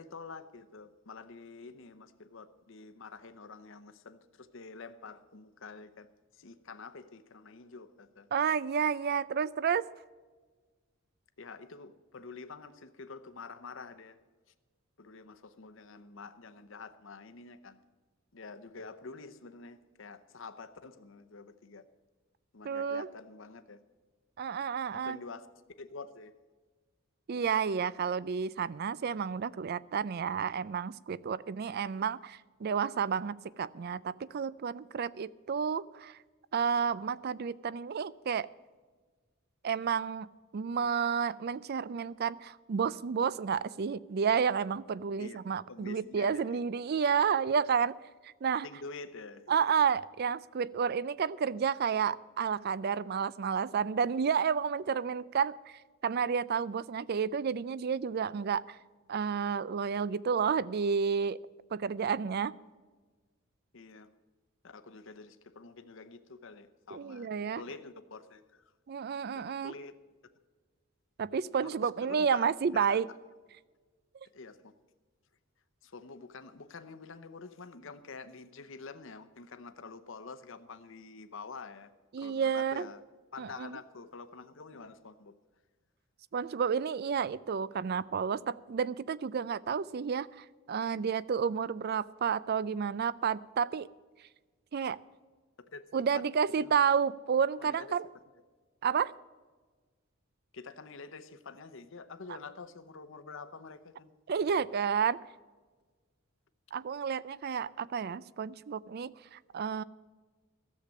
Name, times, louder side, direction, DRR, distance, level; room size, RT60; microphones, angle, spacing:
voice 1, 0.0-8.3 11.4-14.2 15.0-17.8 18.3-21.9 22.5-23.8 24.9-25.5 25.8-26.3 40.8-40.9 45.2-45.4 45.7-46.6 48.6-49.7 63.7-64.1 64.6-67.3 67.5-68.7 69.3-69.9 71.6-72.5 72.7-73.0 74.3-74.7 75.8-81.9 82.2-83.0 83.3-85.3 95.6-96.3 96.6-96.7 97.6-98.0 100.5-104.1, left 4 dB, 65° left, 10 dB, 0.8 m, -47 dB
voice 2, 8.3-9.9 22.6-23.1 24.4-25.2 27.3-36.2 36.5-38.5 39.6-40.3 40.5-48.0 48.2-48.7 49.5-58.8 59.1-61.4 61.7-62.5 66.9-67.6 68.9-69.7 71.2-73.1 82.1-82.9 83.4-83.8 86.3-93.9 94.7-95.0 95.9-98.1 98.8-99.1 104.3-105.2 106.7-109.8, right 6 dB, 50° right, 20 dB, 0.4 m, -31 dB
13.5 x 7.6 x 8.4 m, 1.4 s
head